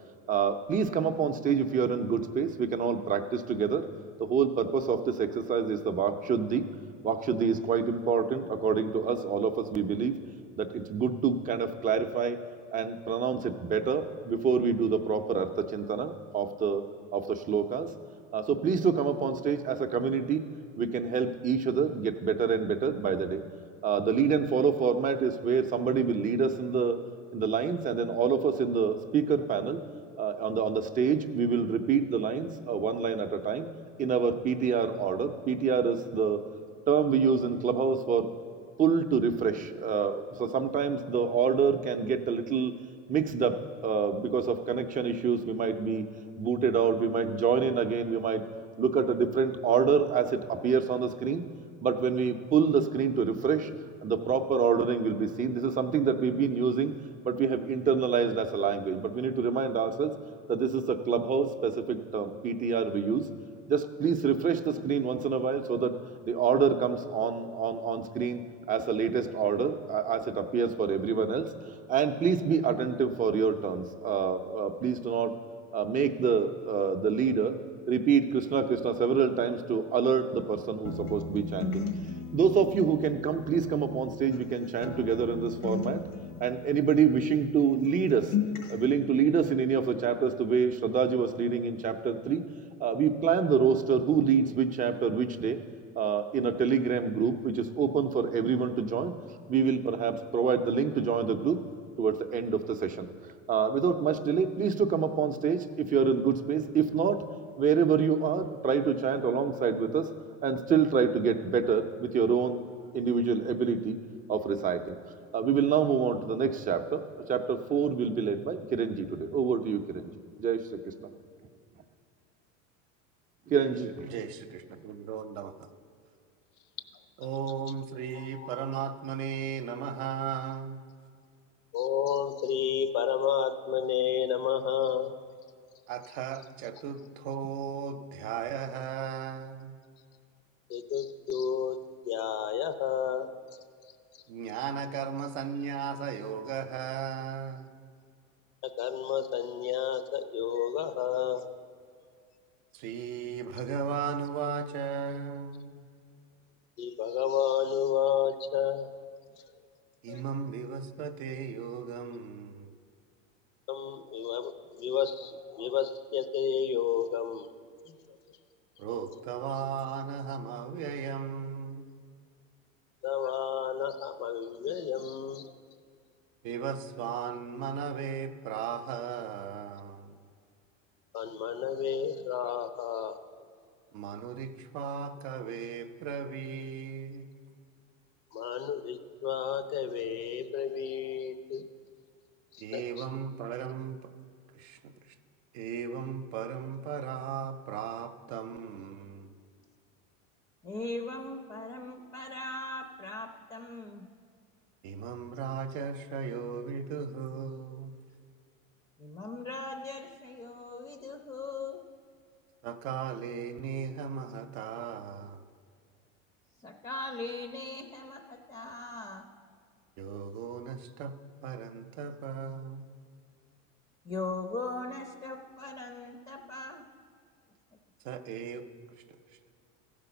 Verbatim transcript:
Uh, please come up on stage if you are in good space. We can all practice together. The whole purpose of this exercise is the Vakshuddhi. Vakshuddhi is quite important according to us. All of us, we believe that it's good to kind of clarify and pronounce it better before we do the proper Artha Chintana of the, of the shlokas. Uh, so please do come up on stage. As a community, we can help each other get better and better by the day. Uh, the lead and follow format is where somebody will lead us in the, in the lines, and then all of us in the speaker panel uh, on, the, on the stage, we will repeat the lines uh, one line at a time in our P T R order. P T R is the term we use in Clubhouse for pull to refresh. Uh, so sometimes the order can get a little mixed up uh, because of connection issues. We might be booted out, we might join in again, we might look at a different order as it appears on the screen. But when we pull the screen to refresh, the proper ordering will be seen. This is something that we've been using, but we have internalized as a language. But we need to remind ourselves that this is a Clubhouse specific term, P T R we use. Just please refresh the screen once in a while so that the order comes on, on, on screen as the latest order, uh, as it appears for everyone else. And please be attentive for your turns. Uh, uh, please do not uh, make the, uh, the leader repeat Krishna Krishna several times to alert the person who's supposed to be chanting. Those of you who can come, please come up on stage. We can chant together in this format. And anybody wishing to lead us, uh, willing to lead us in any of the chapters the way Shraddhaji was leading in chapter three, uh, we plan the roster, who leads which chapter, which day, uh, in a Telegram group, which is open for everyone to join. We will perhaps provide the link to join the group towards the end of the session. Uh, without much delay, please to come up on stage if you are in good space. If not, wherever you are, try to chant alongside with us and still try to get better with your own individual ability of reciting. Uh, we will now move on to the next chapter. Chapter four will be led by Kiranji today. Over to you, Kiranji. Jai Shri Krishna. Kiranji. Jai Shri Krishna. Om Shri Paramatmane Namaha. Om Shri Paramatmane Namaha. Atha Chaturdhodhyayah. Chaturdhodhyayah. Jnana Karma Sannyasa Yogaha. Karma Sannyasa Yogaha. Sri Bhagavan Uvacha. Sri Bhagavan Uvacha. Imam Vivaspate Yogam. Imam Vivaspate Yogam. Proktavanaham avyayam. Proktavanaham avyayam. Vivasvan manave praha. Manave praha. Manurikshva kave praveet. Manurikshva kave praveet. Evam param Krishna Krishna. Evam parampara praptam. Evam parampara praptam. Imam rajarshayo viduhu. Imam rajarshayo viduhu. Sakale neha mahata. Sakale neha mahata. Yogo nashta parantapa. Yogo nashta parantapa. Sa eva Krishna Krishna.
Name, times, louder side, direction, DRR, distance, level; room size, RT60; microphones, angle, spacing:
voice 1, 0.3-3.8 4.2-6.7 7.0-10.1 10.6-12.4 12.7-16.8 17.1-17.9 18.3-20.4 20.8-23.4 23.8-27.0 27.3-29.8 30.2-33.7 34.0-36.4 36.9-38.3 38.8-42.7 43.1-46.0 46.4-48.4 48.8-51.4 51.8-53.7 54.0-56.9 57.2-60.1 60.5-63.3 63.7-65.9 66.2-68.4 68.7-71.5 71.9-75.4 75.7-77.6 77.9-81.9 82.3-86.0 86.4-88.3 88.7-92.4 92.8-95.6 96.0-99.1 99.5-101.6 102.0-103.1 103.5-107.2 107.6-110.1 110.4-112.6 112.9-114.0 114.3-115.0 115.3-120.1 120.4-121.1 123.5-124.1, right 6 dB, 20° right, 7 dB, 0.5 m, -27 dB
sound 1, 80.9-84.5 84.8-87.6 87.8-88.9, left 5 dB, 75° left, 1.7 m, -36 dB
voice 2, 124.0-125.7 127.2-130.8 135.9-139.8 144.3-147.7 152.7-155.9 160.0-162.8 168.8-172.0 176.4-180.2 183.9-187.3 192.6-194.1 194.5-195.2 195.5-199.3 204.8-208.0 212.6-215.4 220.0-221.2 221.4-223.0 228.0-228.7 229.0-229.1, right 7 dB, 60° right, 7 dB, 0.7 m, -36 dB
voice 3, 131.7-135.1 140.7-141.8 142.0-143.3 148.6-151.5 156.8-158.9 159.1-159.2 160.1-160.2 163.7-167.5 167.9-168.0 173.0-175.5 181.1-183.2 188.3-191.7 192.5-192.8, left 9 dB, 55° left, 11 dB, 0.8 m, -31 dB
voice 4, 200.6-204.1 209.0-211.8 216.6-219.3 224.0-226.8, left 2 dB, 15° left, 6 dB, 0.6 m, -39 dB
15.0 x 5.1 x 6.9 m, 2.2 s
supercardioid pair, 115°, 38 cm